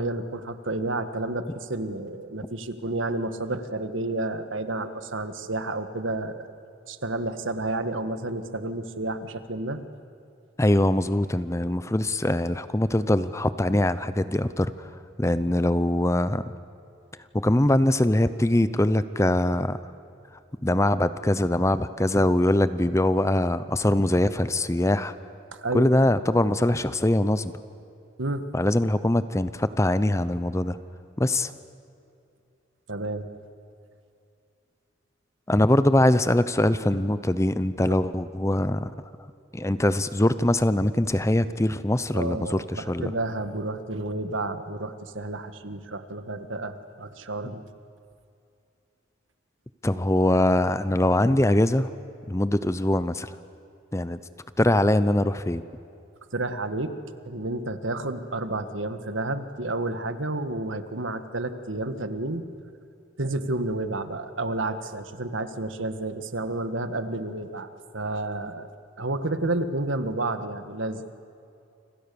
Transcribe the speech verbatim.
بنكون حاطين على الكلام ده بحيث إن مفيش يكون يعني مصادر خارجية بعيدة عن أصلا عن السياحة أو كده تشتغل لحسابها يعني أو مثلا يستغلوا السياح بشكل ما. ايوه مظبوط، ان المفروض الس- الحكومه تفضل حاطه عينيها على الحاجات دي اكتر. لان لو وكمان بقى الناس اللي هي بتيجي تقول لك ده معبد كذا ده معبد كذا، ويقول لك بيبيعوا بقى اثار مزيفه للسياح، كل أيوه. ده يعتبر مصالح شخصيه ونصب. مم. فلازم الحكومه ت- يعني تفتح عينيها عن الموضوع ده. بس تمام. انا برضو بقى عايز اسالك سؤال في النقطه دي. انت لو يعني انت زرت مثلا اماكن سياحيه كتير في مصر ولا ما اه زرتش رحت ولا؟ دهب ورحت نويبع ورحت سهل حشيش رحت الغردقة رحت شرم. طب هو انا لو عندي اجازه لمده اسبوع مثلا، يعني تقترح عليا ان انا اروح فين؟ اقترح عليك إن أنت تاخد أربع أيام في دهب دي أول حاجة، وهيكون معاك تلات أيام تانيين تنزل فيهم نويبع بقى أو العكس، يعني شوف أنت عايز تمشيها إزاي، بس هي عموما دهب قبل نويبع، فهو كده كده الاتنين جنب بعض يعني لازم.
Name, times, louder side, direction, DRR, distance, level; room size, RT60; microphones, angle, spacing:
voice 1, 0.0-6.4 6.9-9.8 25.5-25.9 28.2-28.5 32.9-33.3 42.1-47.6 56.3-56.9 57.2-62.5 63.2-68.7 69.0-71.0, right 2 dB, 80° right, 10 dB, 1.7 m, -30 dB
voice 2, 10.6-14.9 15.2-16.4 17.3-19.8 20.6-25.1 25.7-27.5 28.5-30.8 31.2-31.5 35.5-38.9 39.5-43.1 49.8-51.9 52.3-53.3 53.9-54.2 54.6-55.6, left 1 dB, 15° left, 14 dB, 0.7 m, -22 dB
29.5 x 26.5 x 7.0 m, 2.6 s
head